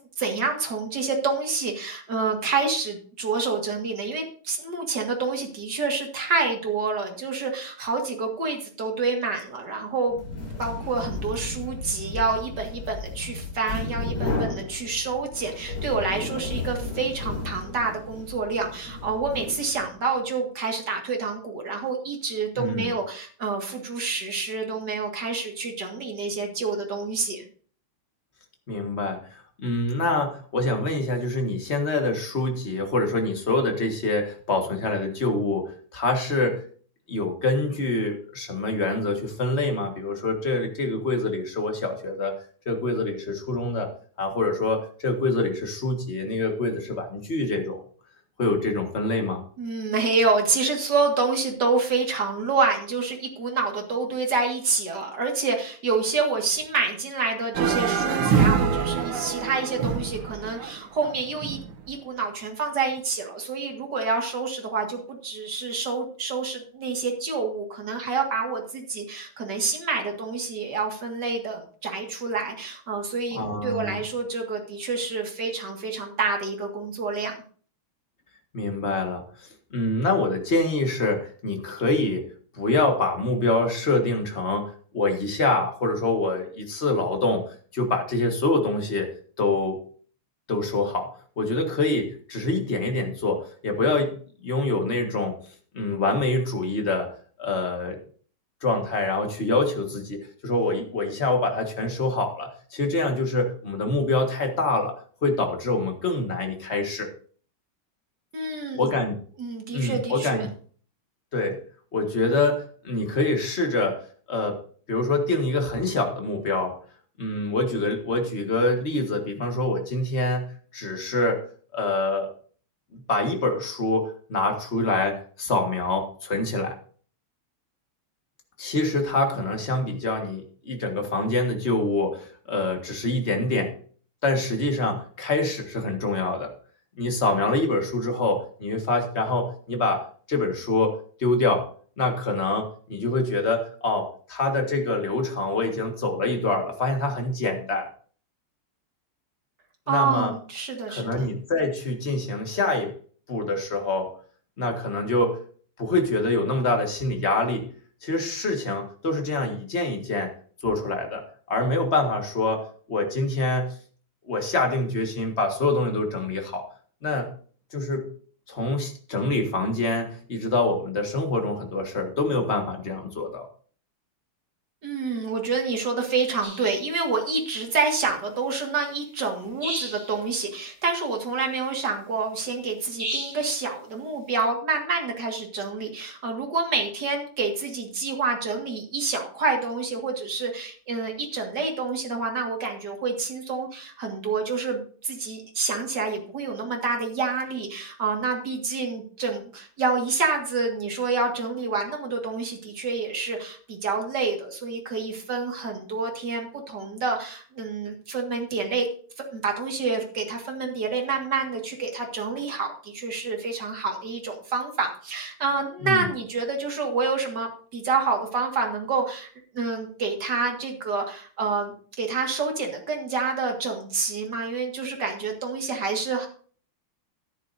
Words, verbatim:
怎样从这些东西，呃，开始着手整理呢？因为目前的东西的确是太多了，就是好几个柜子都堆满了，然后包括很多书籍要一本一本的去翻，要一本本的去收捡，对我来说是一个非常庞大的工作量。呃，我每次想到就开始打退堂鼓，然后一直都没嗯。有，呃，付诸实施，都没有开始去整理那些旧的东西。明白，嗯，那我想问一下，就是你现在的书籍，或者说你所有的这些保存下来的旧物，它是有根据什么原则去分类吗？比如说这这个柜子里是我小学的，这个柜子里是初中的，啊，或者说这个柜子里是书籍，那个柜子是玩具这种，会有这种分类吗？嗯，没有，其实所有东西都非常乱，就是一股脑的都堆在一起了。而且有些我新买进来的这些书籍啊，或者是一其他一些东西，可能后面又一一股脑全放在一起了。所以如果要收拾的话，就不只是收收拾那些旧物，可能还要把我自己可能新买的东西也要分类的摘出来。呃，所以对我来啊。说，这个的确是非常非常大的一个工作量。明白了，嗯，那我的建议是，你可以不要把目标设定成我一下或者说我一次劳动就把这些所有东西都都收好。我觉得可以只是一点一点做，也不要拥有那种，嗯，完美主义的，呃，状态，然后去要求自己，就说我一我一下我把它全收好了，其实这样就是我们的目标太大了，会导致我们更难以开始。我嗯，感嗯，的确嗯，的确。我感对，我觉得你可以试着，呃，比如说定一个很小的目标。嗯，我举个我举个例子，比方说我今天只是，呃，把一本儿书拿出来扫描存起来。其实它可能相比较你一整个房间的旧物，呃，只是一点点，但实际上开始是很重要的。你扫描了一本儿书之后，你会发然后你把这本书丢掉，那可能你就会觉得，哦，它的这个流程我已经走了一段儿了，发现它很简单。那哦，么是的可能你是的。再去进行下一步的时候，那可能就不会觉得有那么大的心理压力。其实事情都是这样一件一件做出来的，而没有办法说我今天我下定决心把所有东西都整理好，那就是从西整理房间一直到我们的生活中很多事儿都没有办法这样做到。嗯，我觉得你说的非常对，因为我一直在想的都是那一整屋子的东西，但是我从来没有想过先给自己定一个小的目标，慢慢地开始整理。呃，如果每天给自己计划整理一小块东西，或者是，呃，一整类东西的话，那我感觉会轻松很多，就是自己想起来也不会有那么大的压力。啊，那毕竟整要一下子你说要整理完那么多东西，的确也是比较累的，所以可以分很多天不同的嗯，分门点类分把东西给它分门别类，慢慢地去给它整理好，的确是非常好的一种方法。呃，那嗯。你觉得就是我有什么比较好的方法能够，嗯，给它这个呃，给它收捡得更加地整齐吗？因为就是感觉东西还是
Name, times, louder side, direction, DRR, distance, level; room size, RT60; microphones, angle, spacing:
voice 1, 0.2-10.2 10.6-27.4 49.6-61.6 61.9-77.3 108.3-108.9 109.4-110.5 149.9-151.3 174.8-208.9 209.2-219.3 219.5-226.3, right 4 dB, 50° right, 2 dB, 2.5 m, -28 dB
sound 1, 10.1-20.0, left 3 dB, 50° left, 3.5 m, -33 dB
voice 2, 22.6-22.9 28.7-29.3 29.6-36.6 37.1-42.4 42.7-43.9 44.2-47.8 48.4-49.4 73.3-74.0 78.5-82.3 82.5-87.4 87.7-89.1 89.4-89.8 90.5-94.2 94.4-95.4 95.7-97.1 97.4-98.0 98.6-104.9 105.2-107.1 108.8-109.2 109.7-110.5 111.3-111.6 111.9-114.0 114.3-114.6 114.9-116.8 117.2-121.4 121.7-122.3 122.9-126.8 128.6-133.7 134.2-136.5 137.0-141.7 142.0-147.9 149.9-150.3 150.9-152.9 153.3-154.2 154.6-155.4 155.8-157.7 158.0-160.3 160.6-163.8 164.3-166.7 167.0-167.3 167.7-168.1 168.5-173.5 215.8-216.1, left 2 dB, 30° left, 3 dB, 1.8 m, -25 dB
procesion de la borriquita Tarifa, 57.5-61.8, right 6 dB, 80° right, 1.9 m, -24 dB
sound 2, 176.4-176.8 179.6-180.2 183.0-183.5, right 1 dB, 15° right, 2.7 m, -32 dB
13.0 x 10.5 x 2.7 m, 0.43 s
omnidirectional pair, 2.4 m